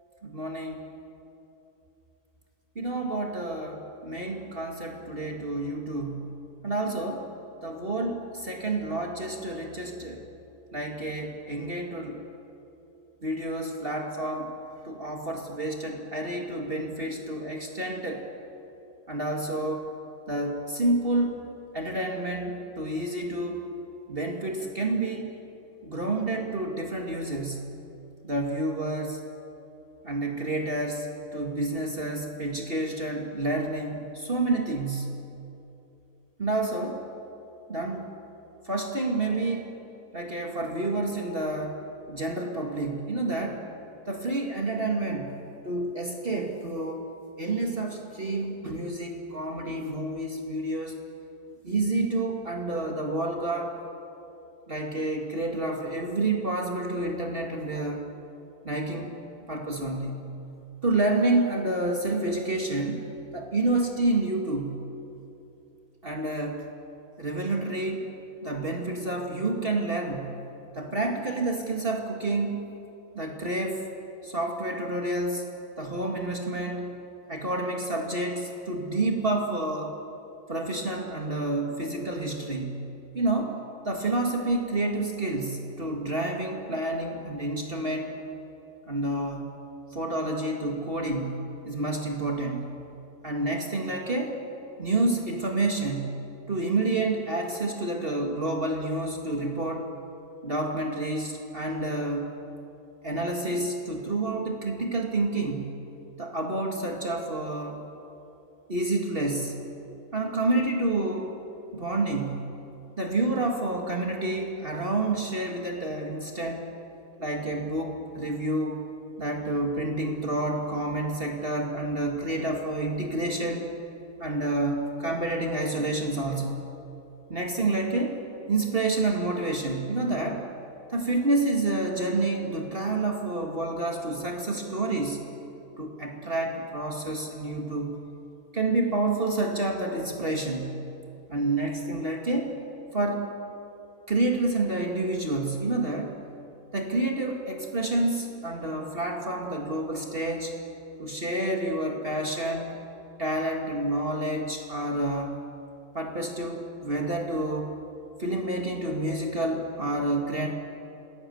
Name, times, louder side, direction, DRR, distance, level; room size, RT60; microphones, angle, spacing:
voice 1, 0.2-0.9 2.8-6.3 6.6-7.3 7.6-10.2 10.7-12.2 13.2-14.5 14.8-18.2 19.1-19.9 20.3-21.5 21.7-23.6 24.1-25.3 25.8-27.7 28.2-29.2 30.0-35.2 36.4-37.0 37.7-38.2 38.6-39.7 40.1-41.8 42.1-43.6 44.1-45.4 45.6-47.1 47.4-51.0 51.6-53.7 54.7-58.1 58.6-59.2 59.5-60.3 60.8-64.8 66.0-66.7 67.2-68.1 68.4-70.4 70.7-72.7 73.1-73.9 74.2-76.9 77.3-80.0 80.5-82.8 83.1-83.6 83.9-88.2 88.9-89.5 89.9-92.7 93.2-94.4 94.8-99.9 100.4-102.3 103.0-105.7 106.2-107.9 108.7-109.6 110.1-111.3 111.7-112.5 113.0-116.8 117.2-118.8 119.2-123.7 124.2-126.6 127.3-128.2 128.5-130.4 130.9-135.2 135.8-138.0 138.5-140.8 141.3-142.5 142.9-143.3 144.1-146.2 146.7-150.6 151.0-152.8 153.2-155.4 155.9-157.8 158.2-160.5, right 2 dB, 35° right, 1 dB, 2.2 m, -29 dB
27.5 x 20.0 x 7.8 m, 2.9 s
omnidirectional pair, 1.6 m